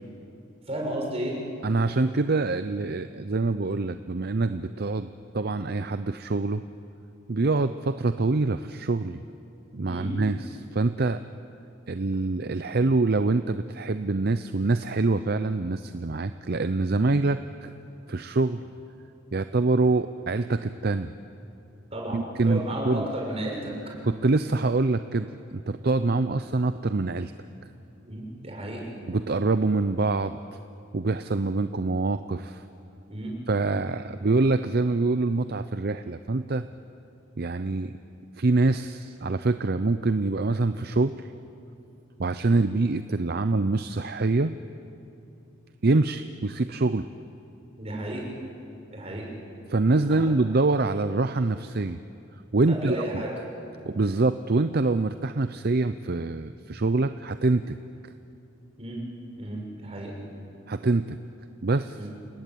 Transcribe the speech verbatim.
فاهم قصدي ايه؟ انا عشان كده ال- زي ما بقول لك، بما انك بتقعد طبعا، اي حد في شغله بيقعد فترة طويلة في الشغل مع امم. الناس. فانت ال- الحلو لو انت بتحب الناس، والناس حلوة فعلا الناس اللي معاك، لان زمايلك في الشغل يعتبروا عيلتك التانية. طبعا يمكن بتقعد انت معاهم كنت اكتر من عيلتك. كنت لسه هقول لك كده، انت بتقعد معاهم اصلا اكتر من عيلتك، مم. دي حقيقة. وبتقربوا من بعض، وبيحصل ما بينكم مواقف. مم. فبيقول لك زي ما بيقولوا المتعة في الرحلة. فانت يعني في ناس على فكرة ممكن يبقى مثلا في شغل، وعشان البيئة العمل مش صحية يمشي ويسيب شغله. دي حقيقة. دي حقيقة. فالناس دايما انا بتدور على الراحة النفسية. وانت قبل اي لو حاجة. بالظبط، وانت لو مرتاح نفسيا في في شغلك هتنتج. مم. مم. دي حقيقة. هتنتج بس. مم.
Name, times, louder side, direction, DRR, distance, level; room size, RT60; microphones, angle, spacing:
voice 1, 0.7-1.4 9.9-10.1 21.9-23.7 25.7-25.9 28.0-28.9 33.1-33.3 33.6-33.8 47.8-48.3 48.9-49.3 50.1-50.2 52.7-53.3 58.8-59.0 59.4-60.1 61.9-62.1, right 1 dB, 30° right, -2 dB, 6.3 m, -33 dB
voice 2, 1.6-6.6 7.3-9.2 9.7-11.2 11.9-17.7 18.1-18.6 19.3-21.1 22.1-23.1 24.0-27.3 29.1-30.4 30.9-32.6 33.5-36.7 37.4-37.9 38.4-41.2 42.2-44.5 45.8-47.1 49.7-52.0 52.5-53.2 53.8-57.8 60.7-61.2 61.6-62.0, right 3 dB, 50° right, 11 dB, 0.6 m, -25 dB
29.0 x 19.0 x 9.3 m, 2.7 s
head